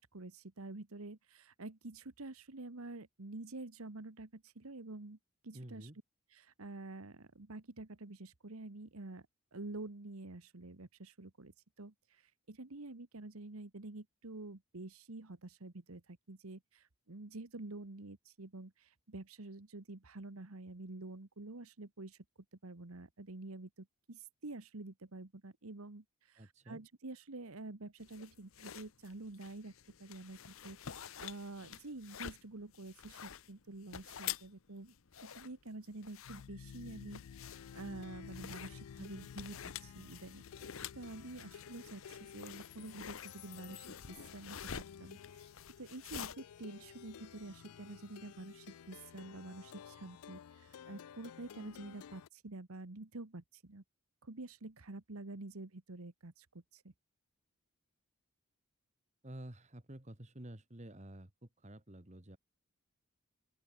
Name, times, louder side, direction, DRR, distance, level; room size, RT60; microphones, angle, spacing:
voice 1, 0.0-5.2 5.4-5.9 6.3-9.3 9.5-22.2 22.6-29.7 30.0-34.9 35.2-40.4 40.9-45.5 45.8-53.8 54.2-56.5 56.7-56.8, right 2 dB, 75° right, 1.4 m, -48 dB
voice 2, 5.5-6.0 26.4-26.8 59.2-62.4, right 1 dB, 30° right, 1.8 m, -50 dB
fabric rustling and sliding, 28.0-46.3, left 9 dB, 65° left, 0.8 m, -49 dB
Plucked string instrument, 36.2-52.3, left 7 dB, 90° left, 0.4 m, -53 dB
open air
head